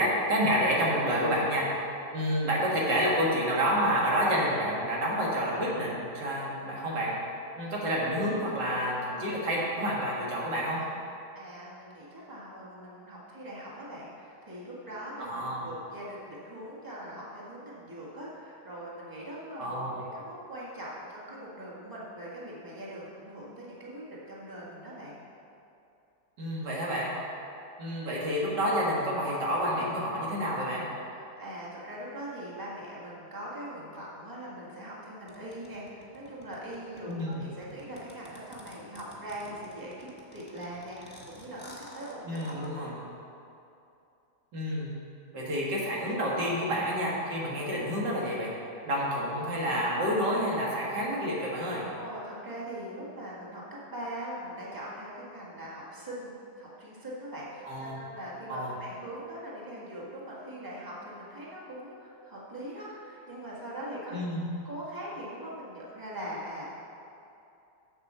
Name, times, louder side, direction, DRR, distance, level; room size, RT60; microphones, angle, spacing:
voice 1, 0.0-7.1 7.6-10.8 15.2-15.7 19.6-20.1 26.4-27.1 27.8-30.8 37.1-37.4 42.2-43.0 44.5-44.9 45.3-48.5 48.8-51.9 57.7-58.0 58.5-58.7 64.1-64.4, equal, 85° right, -5 dB, 2.4 m, -29 dB
voice 2, 11.3-19.8 20.1-25.2 31.1-42.9 51.9-53.6 53.9-66.7, right 1 dB, 10° right, -6 dB, 1.6 m, -41 dB
sound 1, 35.3-42.7, left 1 dB, 5° left, 1.1 m, -49 dB
7.9 x 7.5 x 5.6 m, 2.7 s
omnidirectional pair, 1.8 m